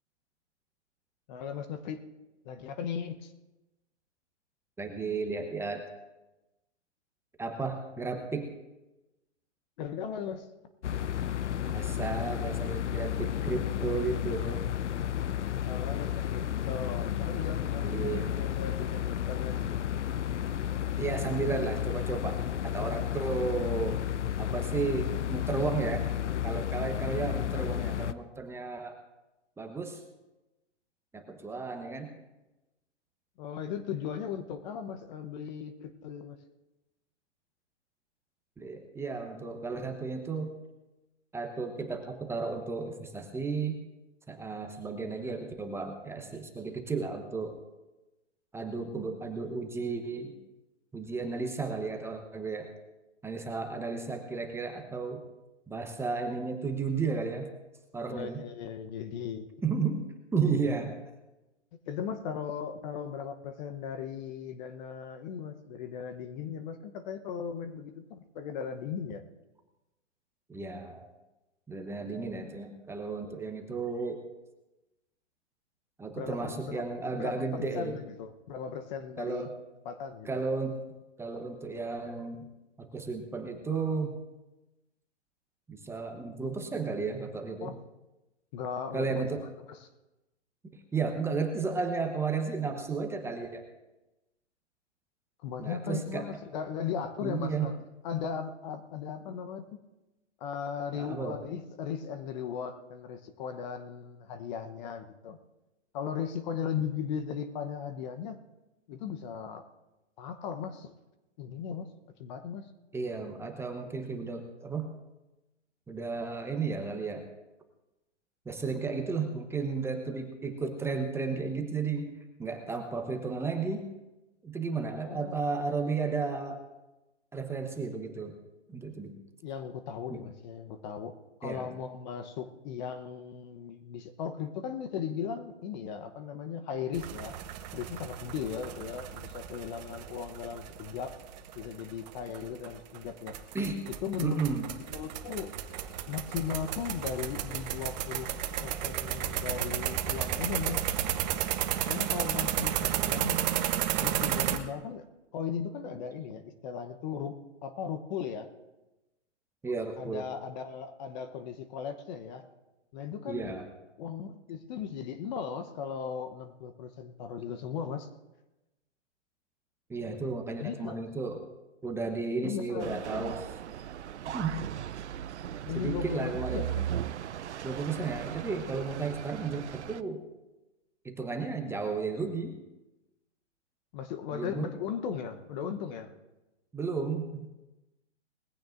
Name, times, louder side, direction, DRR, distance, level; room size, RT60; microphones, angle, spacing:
voice 1, 1.3-2.0 2.4-3.3 9.8-10.5 15.7-19.6 33.4-36.4 58.1-59.5 61.9-69.2 76.1-76.8 77.1-79.5 79.8-80.3 87.6-87.7 88.5-89.3 89.7-89.8 95.4-97.7 98.0-99.6 100.4-105.4 105.9-108.4 108.9-109.6 110.2-110.9 111.4-111.9 112.2-112.7 124.9-125.4 129.4-131.1 131.4-137.3 137.7-141.1 141.5-143.4 143.9-144.4 144.9-145.5 146.1-148.3 148.6-150.9 151.9-153.4 154.0-155.0 155.3-157.3 157.6-158.5 160.0-162.4 162.9-163.5 164.0-168.1 170.6-171.0 172.4-173.3 175.7-176.9 183.9-186.1, left 7 dB, 40° left, 8 dB, 1.0 m, -37 dB
voice 2, 4.8-5.8 7.4-8.5 11.6-14.6 17.8-18.4 21.0-22.4 22.6-24.0 24.4-26.0 26.4-29.0 29.6-30.0 31.1-32.1 38.6-40.5 41.3-43.8 44.3-47.6 48.5-50.4 50.9-52.7 53.2-55.2 55.7-57.5 57.9-58.4 59.6-60.1 60.3-60.9 70.5-71.0 71.7-74.2 76.0-78.0 79.2-79.5 80.2-80.8 81.2-82.5 82.8-84.1 85.7-87.8 88.9-89.4 90.6-93.6 95.6-96.3 97.2-97.7 100.9-101.4 112.9-114.9 115.9-117.2 118.4-122.1 122.4-123.9 124.4-126.6 127.3-128.3 128.7-129.1 130.1-130.2 131.4-131.7 143.5-143.8 144.2-144.7 159.6-160.3 163.2-163.6 169.9-171.4 171.8-173.4 174.3-174.6 175.7-176.7 177.6-180.2 181.0-182.6 184.3-184.7 186.7-187.6, right 4 dB, 5° right, 4 dB, 1.0 m, -33 dB
sound 1, 10.8-28.1, left 10 dB, 75° left, 0.7 m, -32 dB
sound 2, 136.9-154.6, right 11 dB, 35° right, 0.9 m, -33 dB
sound 3, 172.8-180.0, right 10 dB, 70° right, 0.6 m, -37 dB
20.5 x 15.5 x 2.6 m, 1.0 s
hypercardioid pair, 125°, 36 cm